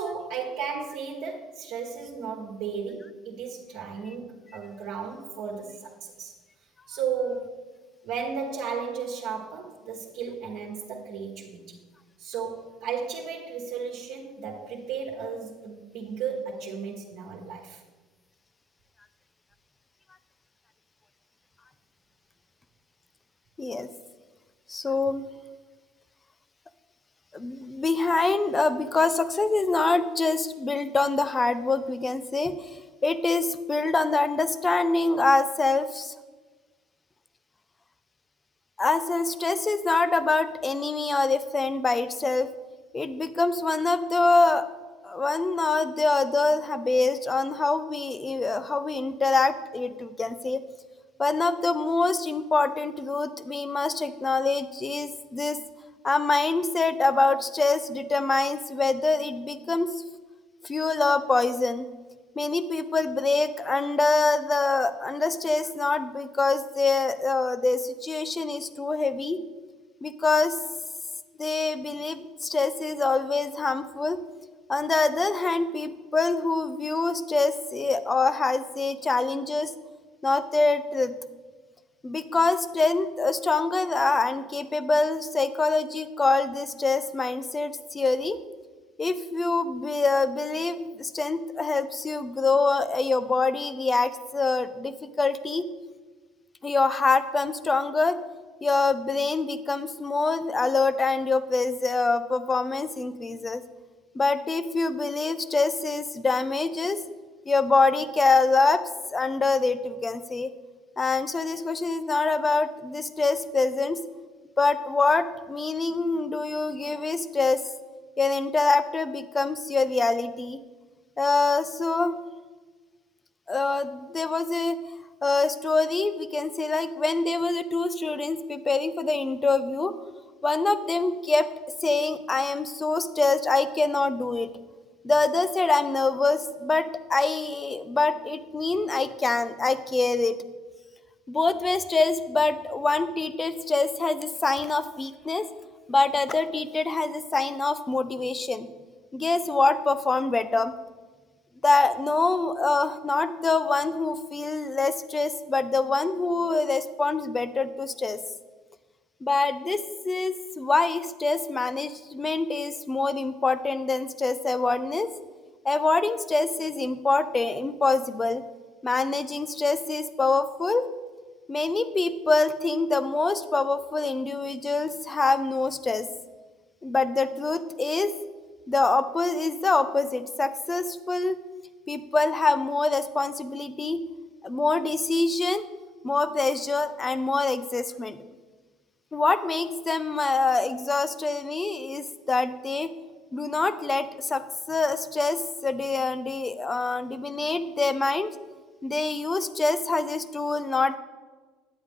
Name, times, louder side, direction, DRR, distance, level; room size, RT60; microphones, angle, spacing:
voice 1, 0.0-6.3 6.9-7.5 8.0-11.8 12.2-17.8, right 6 dB, 70° right, -3 dB, 1.3 m, -34 dB
voice 2, 24.7-25.2 27.3-32.7 33.0-36.1 38.8-42.5 42.9-44.7 45.0-50.6 51.2-55.6 56.0-60.0 60.6-61.9 62.4-69.4 70.0-70.6 71.4-74.2 74.7-79.7 80.2-81.1 82.0-88.4 89.0-95.7 96.6-98.2 98.6-103.6 104.1-107.0 107.5-110.5 111.0-114.0 114.6-117.6 118.2-120.6 121.2-122.2 123.5-124.8 125.2-130.0 130.4-131.5 131.8-134.5 135.0-140.4 141.3-145.5 145.9-148.7 149.1-150.7 151.6-158.2 159.2-165.1 165.6-168.4 168.8-170.9 171.5-176.1 176.8-178.1 178.7-181.4 181.9-184.0 184.4-185.6 186.0-188.2 189.1-192.9 193.3-198.3 198.8-201.0, left 3 dB, 25° left, 13 dB, 0.6 m, -25 dB
9.8 x 8.1 x 3.6 m, 1.3 s
supercardioid pair, 95°, 0 cm